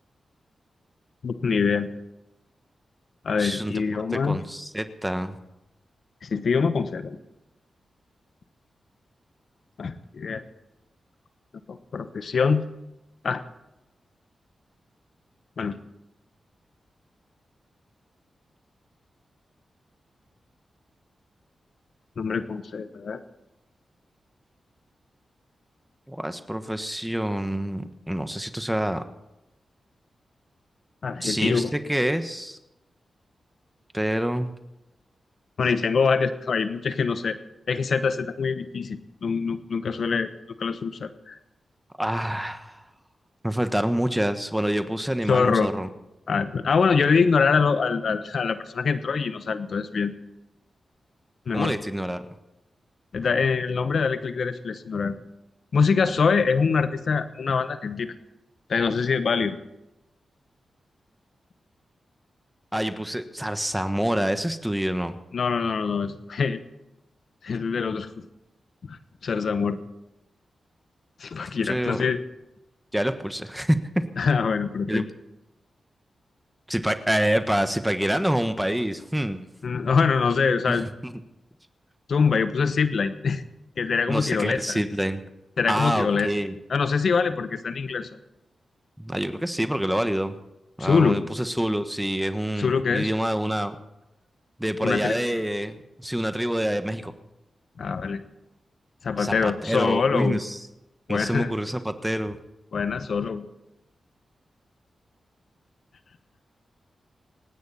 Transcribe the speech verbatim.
No tengo ni idea. A ver, Es un deporte idioma. con Z. ¿Existe idioma con cero? Ah, ni idea. No, profesión. Ah, bueno. Nombre con C, ¿verdad? ¿Cuál es profesión? No sé si tú sabes. Sí, sé Adjetivo. qué es, pero Bueno, y tengo varias, hay muchas que no sé. Es que Z, Z es muy difícil. Nun- nun- Nunca suele, nunca lo suele usar. ah, me faltaron muchas. Bueno, yo puse animal, un Zorro. zorro. Ah, ah, bueno, yo debí ignorar a, lo- al- al- a la persona que entró y no sale, entonces bien. ¿Cómo le diste Mejor. ignorar? Da- eh, El nombre, dale clic derecho y les ignorar. Música Zoe es un artista, una banda argentina. Entonces no sé si es válido. Ah, yo puse zarzamora, eso es tuyo, ¿no? No, no, no, no, no, es, es del otro. Zarzamora. Paquira, entonces, Yo ya lo puse. ah, bueno, perfecto. Zipa- eh, epa, Zipaquirá no es un país. Hmm. Mm, Bueno, no sé, o sea, tumba, yo puse zipline, que sería como No sé qué es el tirolesa. zipline. Será como Ah, ok. tirolesa. Ah, no sé si vale porque está en inglés. Ah, yo creo que sí, porque lo válido. Ah, Zulu. bueno, puse Zulu, sí, es ¿Zulu un qué es? idioma de una, de por Una allá tri- de, sí, una tribu de México. Ah, vale. Zapatero. Zapatero, uy, no, Solo. s- no se me ocurrió Buena, zapatero. buena, solo.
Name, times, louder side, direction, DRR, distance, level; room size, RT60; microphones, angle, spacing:
voice 1, 1.2-1.9 3.2-4.4 6.2-7.2 9.8-10.4 11.7-12.6 13.2-13.4 15.6-15.8 22.2-23.2 31.0-31.7 35.6-37.3 37.7-40.3 40.6-41.4 45.3-45.7 46.3-50.1 51.5-51.7 53.1-55.2 55.7-58.1 58.7-59.6 65.3-66.6 67.4-68.1 68.9-69.0 69.2-69.8 71.2-72.2 74.2-75.0 79.6-80.9 82.1-83.4 83.8-84.8 85.6-86.3 86.7-88.1 90.8-91.2 92.6-93.1 94.8-95.2 97.8-98.2 99.0-100.4 101.1-101.5 102.7-103.4, left 5 dB, 70° left, 11 dB, 1.0 m, -24 dB
voice 2, 3.4-3.8 4.2-5.3 26.1-29.0 31.2-32.6 33.9-34.5 42.0-42.8 43.4-45.9 51.5-52.2 62.7-65.2 71.6-72.0 72.9-73.8 74.9-75.0 76.7-79.4 80.7-81.2 84.1-85.2 85.7-86.5 89.0-90.4 90.8-93.7 94.6-97.1 99.2-100.6 101.1-102.4, equal, 5° right, 9 dB, 1.4 m, -27 dB
27.5 x 9.4 x 4.2 m, 0.91 s
supercardioid pair, 45°, 0 cm